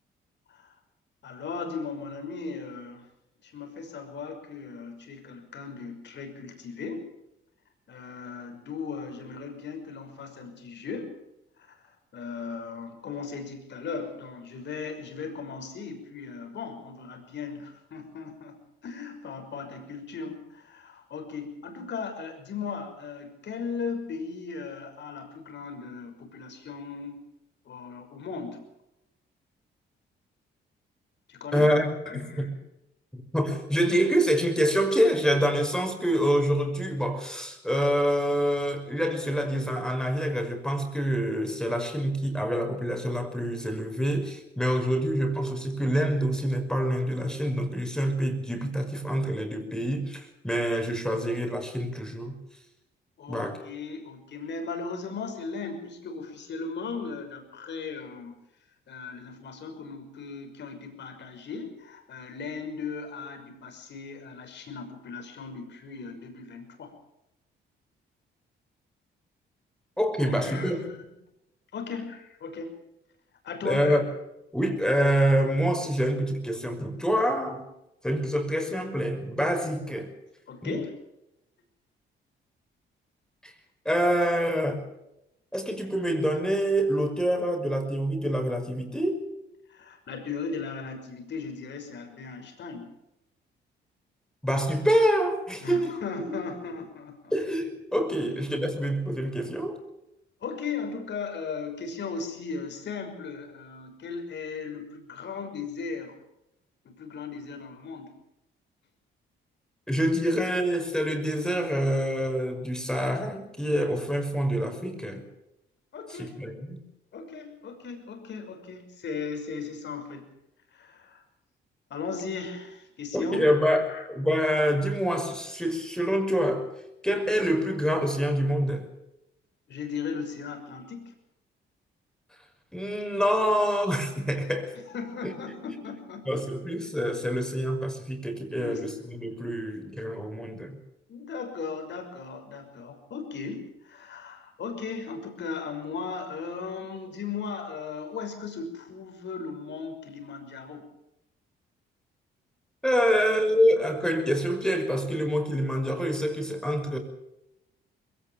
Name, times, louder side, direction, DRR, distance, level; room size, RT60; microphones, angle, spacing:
voice 1, 1.2-3.1 3.4-7.1 7.9-11.1 11.7-11.8 12.1-27.2 27.6-28.6 31.3-31.7 32.1-32.5 53.2-58.4 58.9-66.9 70.2-71.1 71.7-72.7 73.4-74.0 80.5-80.9 89.7-92.9 95.6-97.3 98.2-98.3 100.4-106.1 106.8-108.1 115.9-116.4 117.1-120.2 120.7-121.2 121.9-124.1 129.7-131.1 134.7-136.4 138.6-138.8 141.1-150.9 153.0-153.3, left 5 dB, 65° left, 5 dB, 6.0 m, -37 dB
voice 2, 31.5-32.5 33.1-52.4 53.3-53.6 70.0-70.8 73.6-74.1 74.5-77.7 78.0-80.1 80.6-80.8 83.4-83.5 83.9-84.8 85.5-89.2 94.4-96.4 97.3-99.8 109.9-115.2 116.1-116.8 123.1-126.6 127.0-128.9 132.7-134.8 135.2-135.3 135.7-135.8 136.3-140.8 152.8-157.0, equal, 5° left, 4 dB, 5.7 m, -26 dB
21.5 x 17.5 x 7.4 m, 0.88 s
cardioid pair, 90°, 20 cm